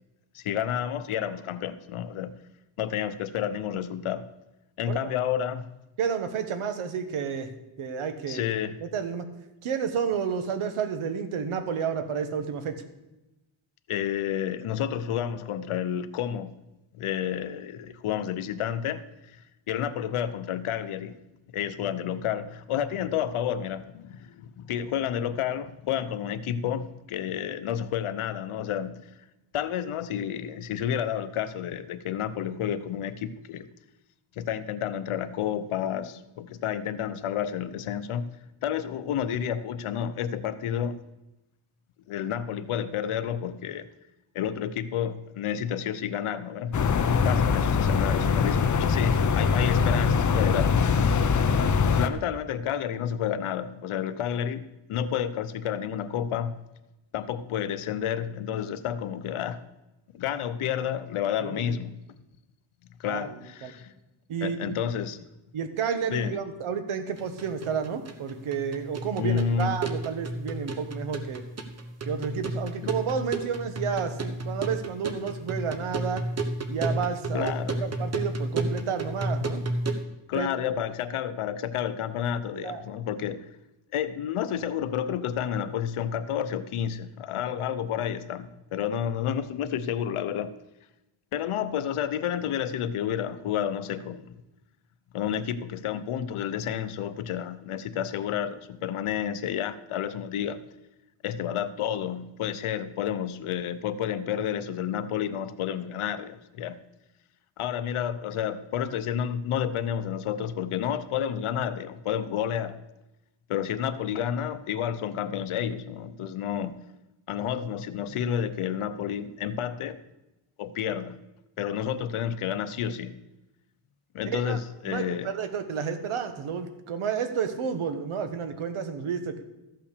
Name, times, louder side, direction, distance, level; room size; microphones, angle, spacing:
voice 1, 0.3-2.4 2.8-4.3 4.8-5.7 8.3-8.8 13.9-16.6 16.9-19.0 19.3-19.4 19.7-21.1 21.5-29.0 29.5-33.7 34.4-38.3 38.6-41.0 42.1-43.9 44.3-46.8 47.2-50.7 51.7-54.6 54.9-56.6 57.1-59.6 60.1-62.0 63.0-63.9 64.4-65.2 66.1-66.4 69.2-69.8 72.8-72.9 77.3-77.8 80.3-83.5 83.9-90.6 91.3-94.3 95.1-100.6 101.2-106.7 107.6-112.8 113.5-116.8 117.3-120.0 120.6-121.2 121.6-123.2 124.1-125.3, left 9 dB, 85° left, 0.8 m, -30 dB
voice 2, 6.0-7.5 7.8-8.5 8.8-9.2 9.6-12.7 61.4-61.8 63.0-63.3 63.6-63.7 64.3-64.8 65.5-71.4 72.0-76.2 76.7-79.7 80.3-80.7 82.5-82.8 124.2-124.6 124.8-129.4, right 7 dB, 80° right, 1.3 m, -31 dB
sound 1, 46.7-52.1, left 5 dB, 40° left, 0.6 m, -22 dB
sound 2, 67.2-80.0, right 2 dB, 30° right, 0.9 m, -32 dB
14.0 x 5.8 x 6.7 m
wide cardioid pair, 155°, 49 cm